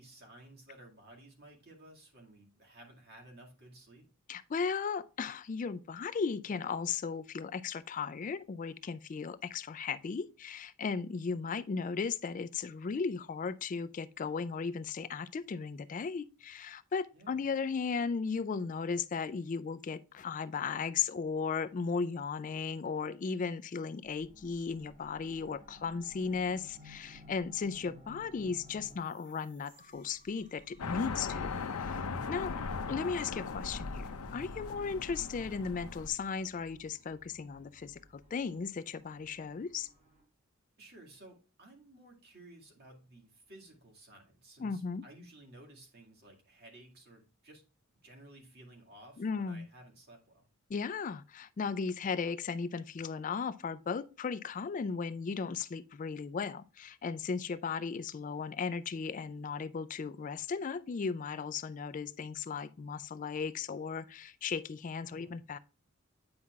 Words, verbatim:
signs that our bodies might give us when we haven't had enough good sleep? Well, your body can also feel extra tired or it can feel extra heavy. And you might notice that it's really hard to get going or even stay active during the day. But on Yeah. the other hand, you will notice that you will get eye bags or more yawning or even feeling achy in your body or clumsiness. And since your body is just not run at the full speed that it needs to. Now, let me ask you a question here. Are you more interested in the mental signs or are you just focusing on the physical things that your body shows? Sure. So I'm more curious about the physical signs since Hmm. I usually notice things like headaches or just generally feeling off when I haven't slept well. Yeah. Now, these headaches and even feeling off are both pretty common when you don't sleep really well. And since your body is low on energy and not able to rest enough, you might also notice things like muscle aches or shaky hands or even fat.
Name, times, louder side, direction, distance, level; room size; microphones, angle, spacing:
voice 1, 0.0-4.1 17.1-17.4 32.5-32.8 40.8-47.6 48.0-50.4 65.0-65.4, right 1 dB, 45° right, 2.0 m, -55 dB
voice 2, 4.3-32.0 32.3-32.5 32.9-39.9 44.6-45.0 49.2-49.7 50.7-65.6, left 5 dB, 35° left, 0.3 m, -36 dB
sound 1, 24.0-40.2, left 1 dB, 30° right, 3.2 m, -58 dB
sound 2, 30.8-36.1, left 4 dB, 90° left, 0.6 m, -38 dB
8.6 x 5.6 x 2.3 m
head